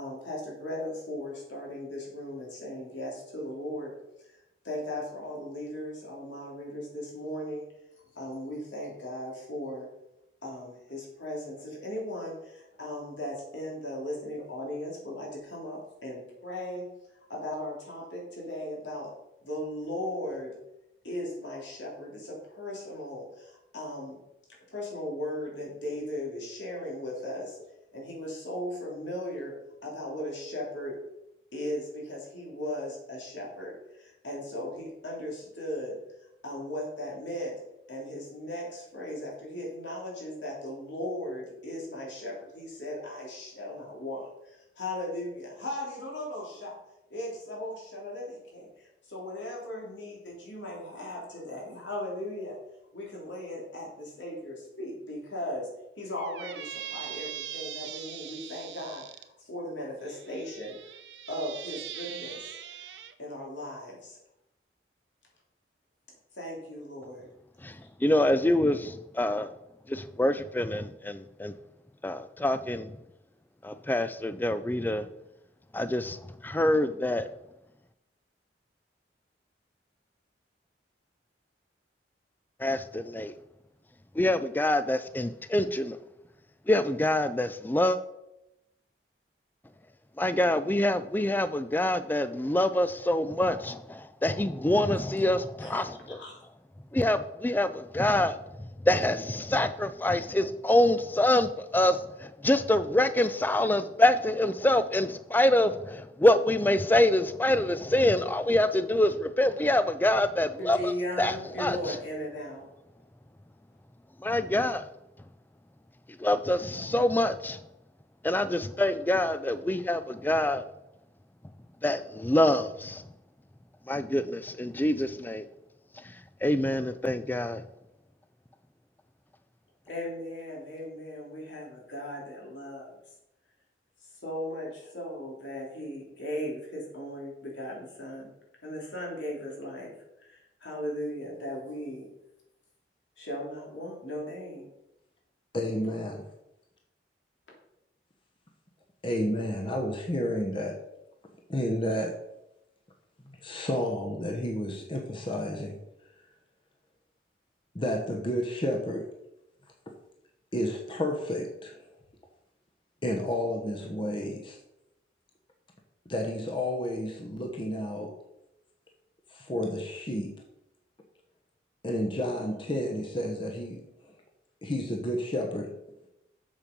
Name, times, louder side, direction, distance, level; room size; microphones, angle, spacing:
voice 1, 0.0-3.9 4.2-7.7 8.1-9.9 10.4-16.8 17.3-19.1 19.4-20.6 21.0-24.2 24.7-27.6 27.9-29.5 29.8-30.9 31.5-37.6 37.9-46.8 47.1-52.6 52.9-55.7 55.9-60.9 61.3-62.9 63.2-64.2 66.3-67.3 67.8-67.9 95.6-95.8 96.1-96.4 110.6-112.6 129.8-133.0 134.0-138.3 138.6-142.0 143.2-144.7, left 1 dB, 85° left, 3.2 m, -37 dB
Squeak, 56.2-59.2 60.1-63.1, right 10 dB, 70° right, 0.7 m, -41 dB
voice 2, 67.6-69.5 69.9-71.5 72.0-72.9 73.6-75.1 75.7-77.3 82.6-83.3 84.1-86.0 86.7-88.0 90.2-96.2 96.9-110.9 111.2-111.8 114.2-114.9 116.2-117.6 118.2-120.6 121.8-123.0 123.9-125.5 126.0-127.6, left 1 dB, 10° left, 0.4 m, -26 dB
voice 3, 145.5-146.2 149.0-150.8 151.5-152.1 153.4-155.8 157.7-159.1 160.5-161.8 163.0-164.6 166.1-168.1 169.3-170.3 171.8-174.1 174.6-175.7, left 1 dB, 30° left, 1.0 m, -31 dB
7.2 x 6.9 x 5.2 m
head